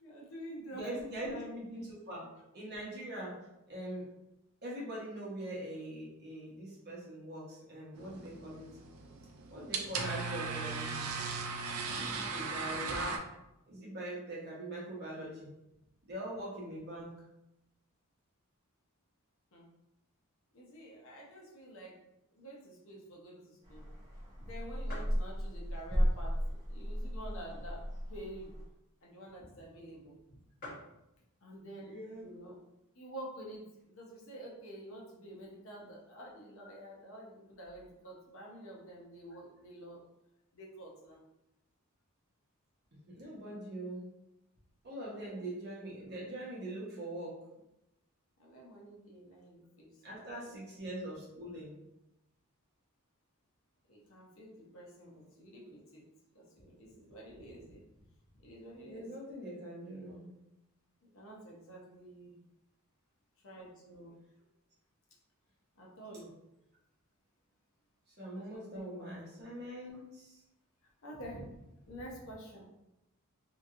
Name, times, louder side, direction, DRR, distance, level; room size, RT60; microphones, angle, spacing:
voice 1, 0.0-1.6 19.5-19.7 20.5-22.0 22.3-23.9 24.4-26.4 26.7-27.8 28.1-28.5 29.0-30.4 31.4-32.6 32.9-40.1 40.5-41.2 45.1-45.4 48.4-50.6 53.9-56.0 56.3-57.8 58.4-59.1 61.0-62.4 63.4-64.1 65.7-66.3 68.4-69.2 71.0-71.6 71.9-72.6, right 1 dB, 60° left, -3 dB, 0.7 m, -49 dB
voice 2, 0.7-2.2 2.5-3.3 3.7-4.0 4.6-8.6 9.5-11.2 11.9-13.2 13.7-15.5 16.1-17.1 31.8-32.2 43.0-44.0 44.8-47.3 50.0-51.7 58.8-60.3 68.2-70.4, right 1 dB, 45° right, -6 dB, 1.0 m, -42 dB
sound 1, 8.0-13.2, right 4 dB, 75° right, 0.4 m, -38 dB
sound 2, 23.6-28.6, equal, 15° right, 0.6 m, -35 dB
sound 3, 24.9-25.2 25.9-26.0 26.8-27.9 28.3-28.4 28.6-28.8 29.6-29.7 29.9-30.0 30.3-30.4 30.6-31.0 31.9-32.2 32.8-32.9 33.0-33.8, left 1 dB, 40° left, 1.2 m, -50 dB
2.8 x 2.6 x 2.5 m, 0.90 s
head